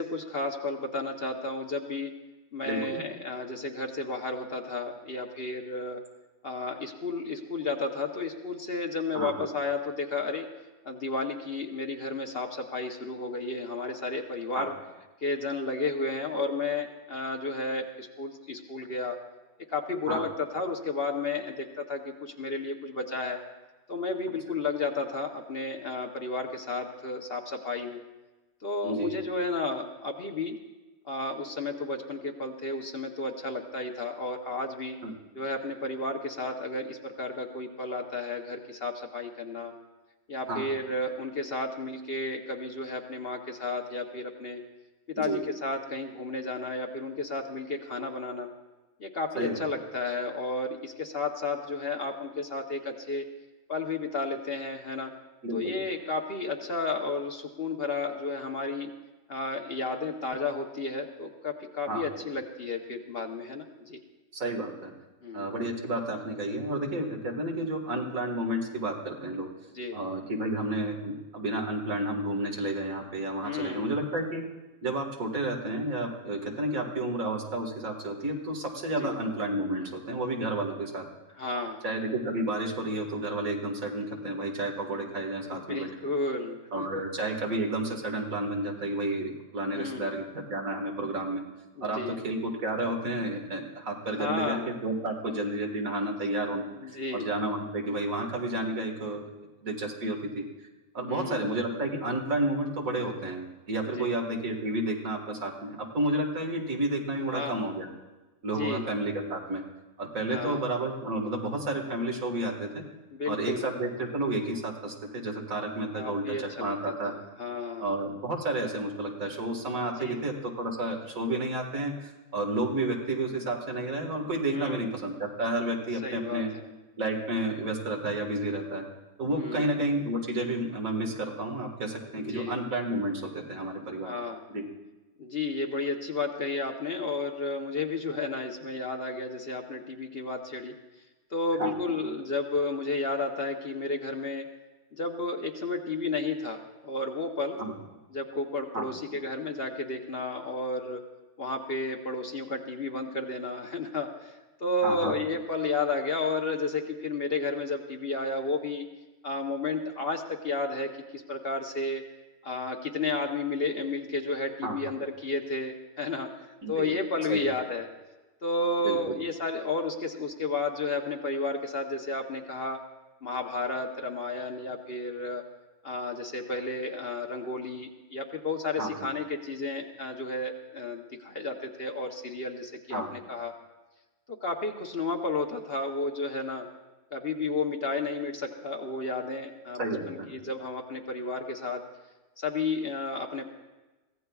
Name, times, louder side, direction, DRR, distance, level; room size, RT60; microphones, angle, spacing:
voice 1, 0.0-2.1 2.5-6.0 6.4-10.5 10.8-14.7 15.2-19.2 19.7-23.4 23.9-28.0 28.6-30.6 31.0-35.0 35.3-39.7 40.3-44.6 45.1-48.5 49.0-53.2 53.7-55.1 55.5-58.9 59.3-64.0 65.2-65.5 69.7-70.0 73.4-73.9 79.0-79.2 81.4-81.8 85.4-86.9 89.7-90.1 91.8-92.2 94.2-94.7 96.8-97.3 101.1-101.4 103.9-104.1 107.3-107.7 108.5-108.8 110.3-110.6 113.1-113.7 115.9-117.9 120.0-120.2 124.5-124.8 126.0-126.4 129.4-129.7 132.1-132.6 134.0-134.4 135.2-140.7 141.3-144.5 144.9-147.6 148.1-151.0 151.4-158.9 159.2-162.0 162.4-166.3 166.7-167.9 168.4-172.8 173.2-175.4 175.8-183.5 184.4-186.7 187.1-191.8 192.4-193.4, left 3 dB, 45° left, 3 dB, 1.0 m, -32 dB
voice 2, 2.6-3.0 9.1-9.5 14.5-14.7 20.1-20.2 28.8-29.1 35.0-35.1 40.5-40.8 45.2-45.4 49.4-49.6 55.4-55.8 61.9-62.0 64.3-64.9 65.3-69.5 69.9-74.4 74.8-81.1 81.8-85.9 86.7-91.4 91.8-99.2 99.6-100.4 100.9-107.9 108.4-109.6 110.0-112.8 113.3-117.1 117.8-126.5 127.0-128.9 129.2-134.2 134.5-134.6 141.6-141.9 147.6-147.7 148.7-148.9 154.8-155.1 164.6-164.8 166.6-166.9 167.3-167.5 168.8-169.2 178.8-179.1 182.9-183.1 189.8-190.3, right 1 dB, 70° right, 2 dB, 2.2 m, -31 dB
23.5 x 16.0 x 2.4 m, 1.1 s
omnidirectional pair, 1.5 m